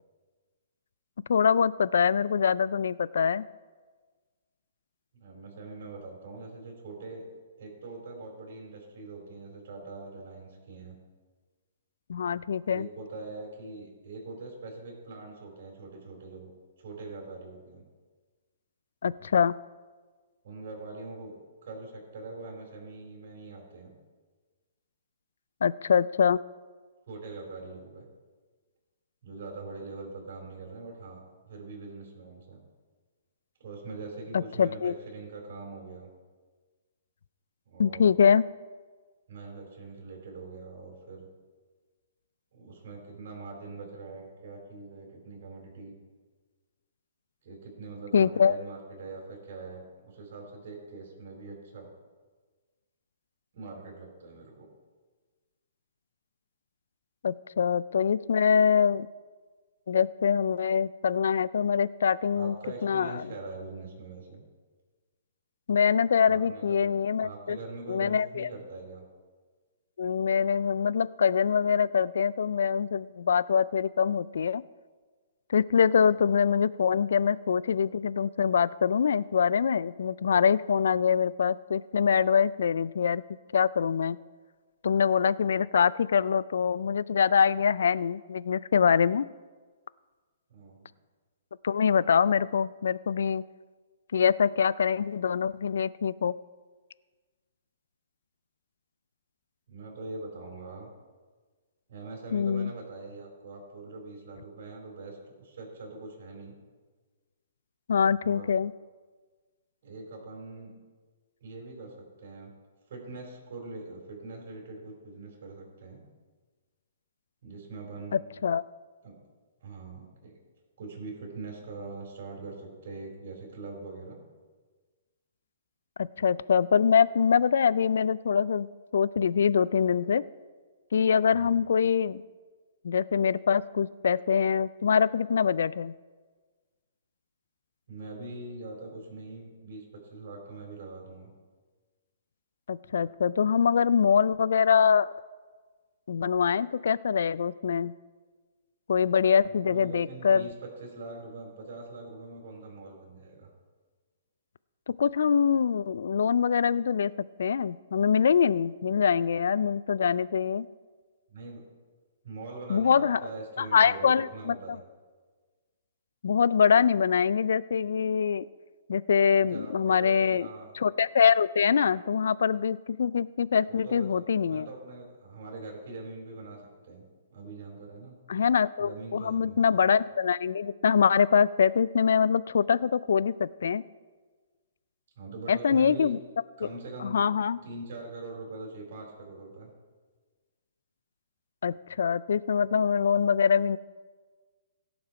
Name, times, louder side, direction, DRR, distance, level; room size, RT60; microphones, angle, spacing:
voice 1, 1.3-3.4 12.1-12.9 19.0-19.6 25.6-26.4 34.3-34.9 37.8-38.4 48.1-48.6 57.2-59.1 59.9-62.5 62.8-63.2 65.7-67.6 67.9-68.5 70.0-74.6 75.5-83.2 83.5-84.2 84.8-89.2 91.6-93.4 94.1-96.3 102.3-102.7 107.9-108.7 118.1-118.6 126.0-128.7 128.9-130.2 130.9-132.2 132.8-135.9 142.7-145.1 146.1-147.9 148.9-150.5 154.9-157.1 157.4-160.7 162.7-163.2 163.6-164.8 166.2-168.4 168.9-170.5 170.7-174.7 178.3-183.8 185.5-186.2 186.6-186.7 187.0-187.6 191.6-193.8, left 7 dB, 70° left, 20 dB, 0.3 m, -24 dB
voice 2, 5.1-7.2 7.6-11.0 12.6-16.5 16.8-17.8 20.4-21.4 21.6-23.9 27.1-28.1 29.2-31.2 31.5-32.6 33.6-36.1 37.7-38.1 39.3-41.3 42.5-45.9 47.4-51.9 53.5-54.6 62.3-64.4 66.3-66.9 67.2-69.0 90.5-90.9 99.7-100.9 101.9-106.5 108.2-108.5 109.8-110.7 111.4-112.5 112.9-116.0 117.4-118.2 119.0-119.2 119.6-120.4 120.8-124.2 131.3-131.6 137.9-141.3 149.5-150.5 150.8-153.5 161.3-161.6 162.2-164.8 169.4-170.7 173.7-178.2 178.8-179.9 185.2-186.1 186.6-187.2 187.6-189.7, right 3 dB, 55° right, -1 dB, 4.0 m, -42 dB
16.5 x 7.2 x 4.8 m, 1.4 s
hypercardioid pair, 130°, 0 cm